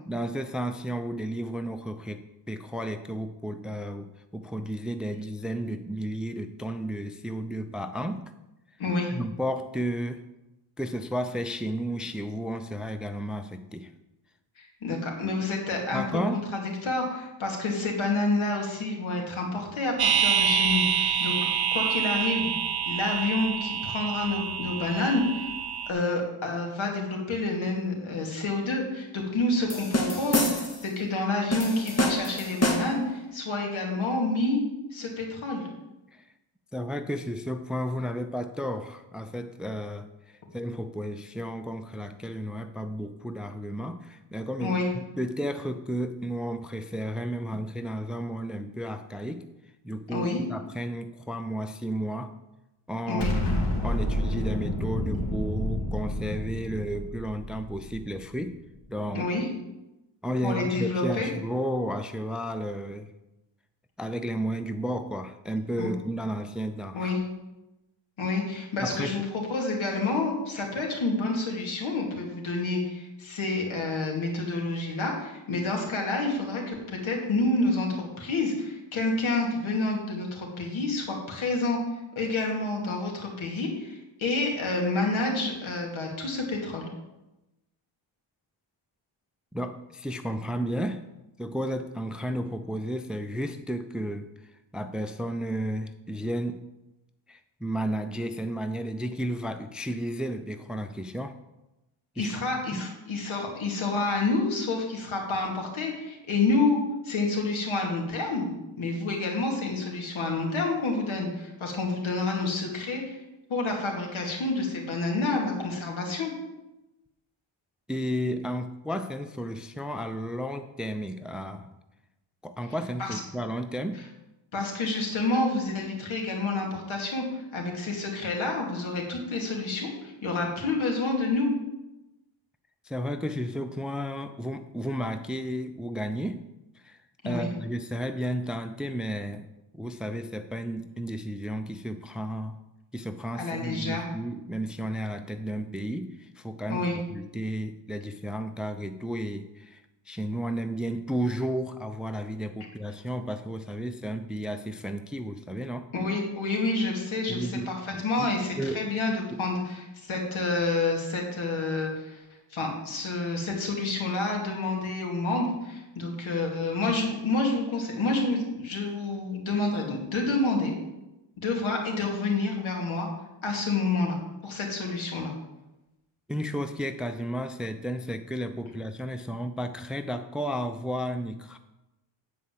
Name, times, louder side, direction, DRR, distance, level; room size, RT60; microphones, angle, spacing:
voice 1, 0.0-8.3 9.1-10.3 10.8-13.9 15.9-16.4 36.1-36.3 36.7-49.5 49.8-52.3 52.9-53.4 53.8-58.6 58.9-59.3 60.2-63.1 64.0-67.1 68.8-69.2 70.6-70.7 77.0-77.1 89.5-91.0 91.4-96.6 97.3-101.4 102.2-102.3 102.7-102.9 117.9-121.7 122.4-124.0 132.8-136.4 136.8-137.0 137.2-139.5 139.7-142.6 142.9-149.8 150.1-155.9 157.3-158.8 159.3-159.4 176.3-181.6, equal, ahead, 9 dB, 0.5 m, -33 dB
voice 2, 8.8-9.1 14.6-16.0 16.5-21.3 21.7-22.5 22.9-25.5 25.9-34.6 34.9-35.7 44.6-44.9 50.1-50.4 53.1-53.3 59.1-59.5 60.4-61.3 65.8-65.9 66.9-67.2 68.2-81.8 82.2-86.9 102.2-106.8 107.0-108.5 108.8-113.2 113.5-116.3 123.0-123.2 124.5-127.2 127.5-131.5 137.2-137.5 143.4-144.0 146.7-147.0 155.9-162.2 162.5-170.7 171.4-173.1 173.4-174.2 174.4-175.3, left 3 dB, 75° left, 0 dB, 2.6 m, -28 dB
sound 1, 20.0-25.9, right 8 dB, 50° right, 0.9 m, -27 dB
sound 2, 29.7-30.9 31.5-33.1, equal, 30° left, 1.7 m, -27 dB
Explosion, 53.2-58.4, left 1 dB, 55° left, 2.2 m, -29 dB
9.5 x 4.8 x 7.5 m, 0.97 s
cardioid pair, 95°, 48 cm